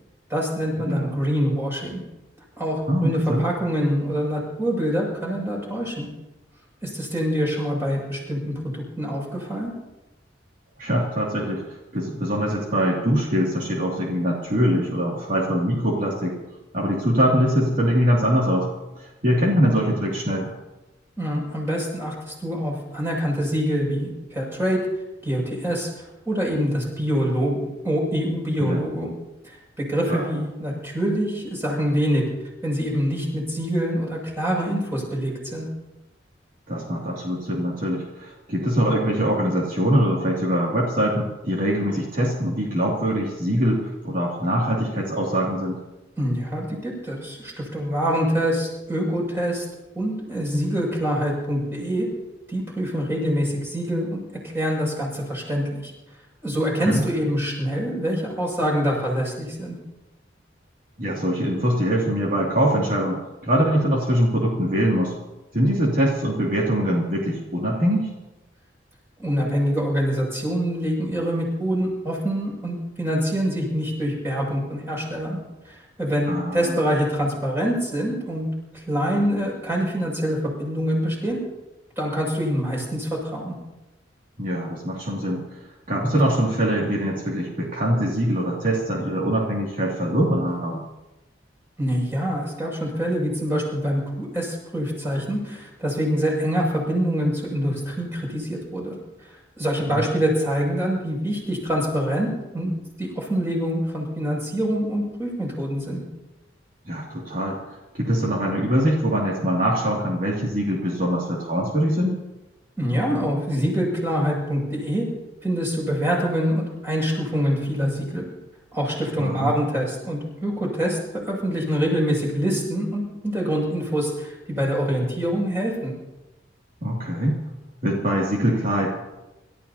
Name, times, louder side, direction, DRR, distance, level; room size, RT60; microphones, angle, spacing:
voice 1, 0.3-2.0 2.6-6.1 6.8-9.7 21.2-24.9 25.2-27.6 27.8-29.1 29.4-32.2 32.6-35.7 46.2-49.6 49.9-52.1 52.5-54.2 54.5-55.9 56.4-59.8 69.2-75.4 75.6-78.5 78.7-81.4 82.0-83.5 91.8-106.0 112.8-115.0 115.4-118.2 118.7-125.9, equal, 15° right, -3 dB, 6.5 m, -25 dB
voice 2, 2.9-3.5 10.8-16.4 16.7-18.7 18.9-20.5 28.6-28.8 30.1-30.3 36.7-45.8 56.8-57.0 61.0-65.1 65.5-68.1 76.3-76.8 84.4-90.8 99.9-100.0 106.9-112.2 119.2-119.5 126.8-127.4 127.8-128.9, equal, 50° right, -4 dB, 2.6 m, -23 dB
28.5 x 14.0 x 2.9 m, 1.0 s
head